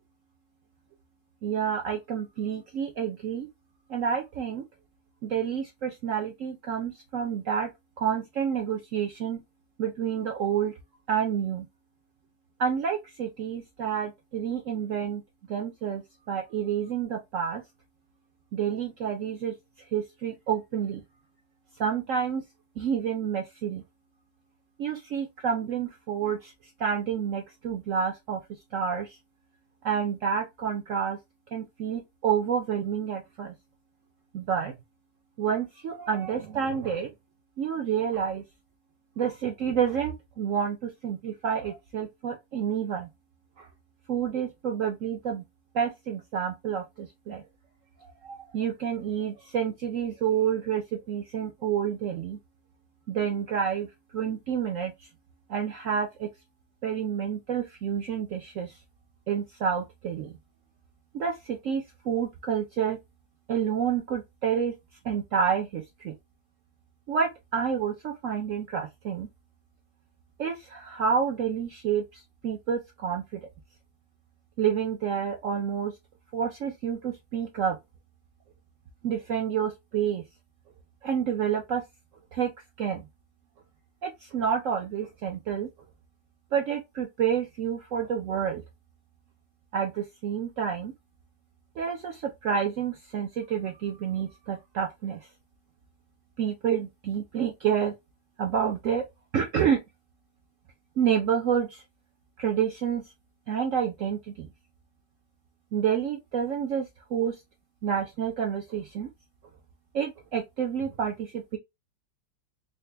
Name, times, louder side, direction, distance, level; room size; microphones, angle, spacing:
voice 1, 1.4-3.5 3.9-4.7 5.2-7.7 8.0-9.4 9.8-10.7 11.1-11.7 12.6-15.2 15.5-17.6 18.5-19.5 19.9-21.0 21.8-22.4 22.8-23.8 24.8-26.5 26.8-28.4 28.7-29.2 29.8-31.2 31.5-33.5 34.3-34.7 35.4-37.1 37.6-38.4 39.2-43.1 43.6-43.7 44.1-45.4 45.7-47.4 48.0-52.4 53.1-54.9 55.5-56.3 56.8-58.8 59.3-60.3 61.1-63.0 63.5-64.8 65.0-66.1 67.1-69.3 70.4-73.5 74.6-75.9 76.3-77.8 79.0-80.2 81.0-81.8 82.3-82.5 82.8-83.1 84.0-85.7 86.5-88.6 89.7-90.9 91.8-95.2 96.4-97.9 98.4-99.0 99.3-99.8 101.0-101.8 102.4-103.0 103.5-104.5 105.7-107.4 107.8-109.1 109.9-111.6, right 8 dB, 85° right, 0.7 m, -29 dB
4.2 x 2.0 x 3.3 m
omnidirectional pair, 2.1 m